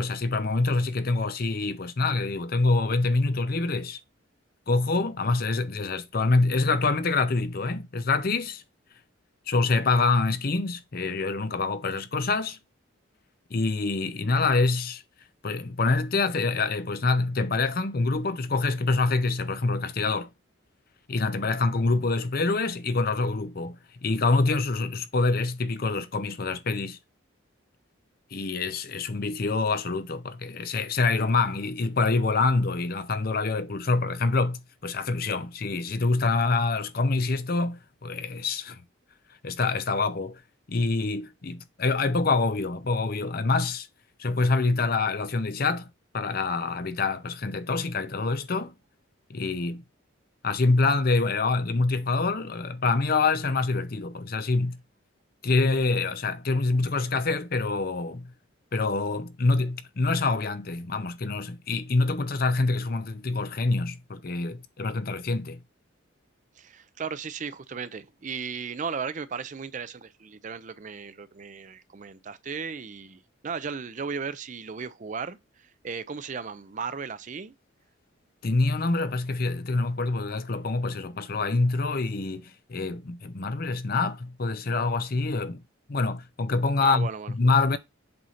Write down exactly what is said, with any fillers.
Pues así, para momentos así que tengo así, pues nada, que digo, tengo veinte minutos libres, cojo, además es, es actualmente, es actualmente gratuito, ¿eh? Es gratis, solo se pagan skins, eh, yo nunca pago por esas cosas, y, y nada, es pues, ponerte, a hacer, eh, pues nada, te emparejan un grupo, tú escoges qué personaje quieres ser, por ejemplo, el castigador, y nada, te emparejan con un grupo de superhéroes y con otro grupo, y cada uno tiene sus, sus poderes típicos de los cómics o de las pelis. Y es, es un vicio absoluto, porque se- ser Iron Man, y ir por ahí volando y lanzando rayos de pulsor, por ejemplo, pues hace ilusión. Si, si te gustan los cómics y esto, pues está, está guapo. Y, y hay, hay poco agobio, poco agobio. Además, se puede habilitar la, la opción de chat para evitar pues, gente tóxica y todo esto. Y así en plan de, bueno, de multijugador, eh, para mí va a ser más divertido, porque es así tiene, o sea, tiene muchas muchas cosas que hacer, pero, pero no, ti- no es agobiante, vamos, que no es- y, y no te encuentras a la gente que son auténticos genios, porque es bastante reciente. Claro, sí, sí, justamente. Y no, la verdad que me parece muy interesante, literalmente lo que me, lo que me comentaste. Y nada, ya, ya voy a ver si lo voy a jugar. Eh, ¿cómo se llama? Marvel así. Tenía un nombre, lo que pasa es que fíjate que no me acuerdo, porque cada vez que lo pongo, pues eso, paso la intro y eh, Marvel Snap, puede ser algo así. eh, bueno, aunque Ah, ponga bueno, bueno. Marvel.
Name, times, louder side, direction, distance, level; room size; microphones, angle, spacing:
voice 1, 0.0-4.0 4.7-8.6 9.5-12.6 13.5-15.0 15.4-20.3 21.1-27.0 28.3-38.8 39.4-40.4 40.7-43.9 44.2-48.7 49.3-49.8 50.4-54.8 55.4-58.3 58.7-65.6 78.4-85.6 85.9-87.1 87.3-87.8, left 3 dB, 45° left, 0.7 m, -26 dB
voice 2, 66.6-77.5 86.8-87.3, right 5 dB, 40° right, 0.4 m, -36 dB
7.7 x 2.7 x 5.6 m
head